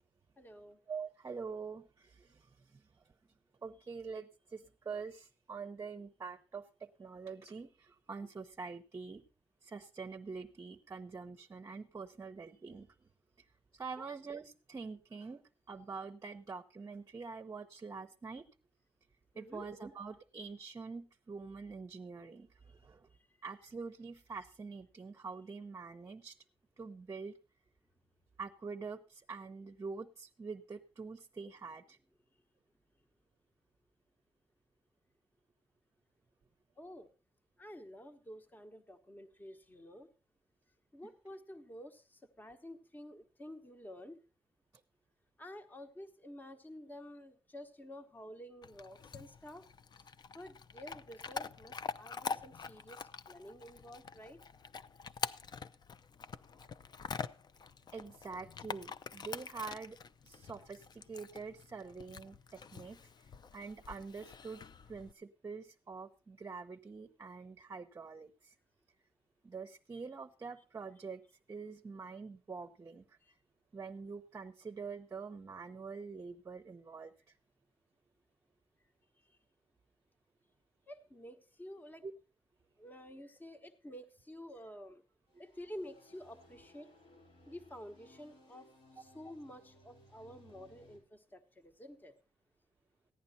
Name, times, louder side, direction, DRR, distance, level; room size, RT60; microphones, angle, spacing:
voice 1, 0.4-0.8 19.3-19.7 36.8-37.1 37.6-40.1 40.9-44.2 45.4-49.6 50.3-54.4 73.2-73.3 79.3-79.4 80.9-82.0 82.8-85.0 85.4-86.9 87.5-88.7 89.0-92.1, equal, 20° left, 8 dB, 1.1 m, -50 dB
voice 2, 0.9-2.8 3.6-9.2 9.6-12.9 13.7-15.4 15.7-18.5 19.4-23.1 23.4-26.4 26.8-27.4 28.4-32.0 57.9-60.0 60.2-63.0 63.5-64.6 64.9-68.5 69.4-71.2 71.5-73.0 73.7-77.1 82.0-82.1, right 4 dB, 30° right, 5 dB, 0.7 m, -45 dB
Chewing mastication / Dog, 48.6-65.1, left 5 dB, 50° left, 0.5 m, -45 dB
sound 1, 85.3-91.0, left 1 dB, 90° left, 5.3 m, -62 dB
15.0 x 10.5 x 4.1 m, 0.31 s
wide cardioid pair, 125°, 9 cm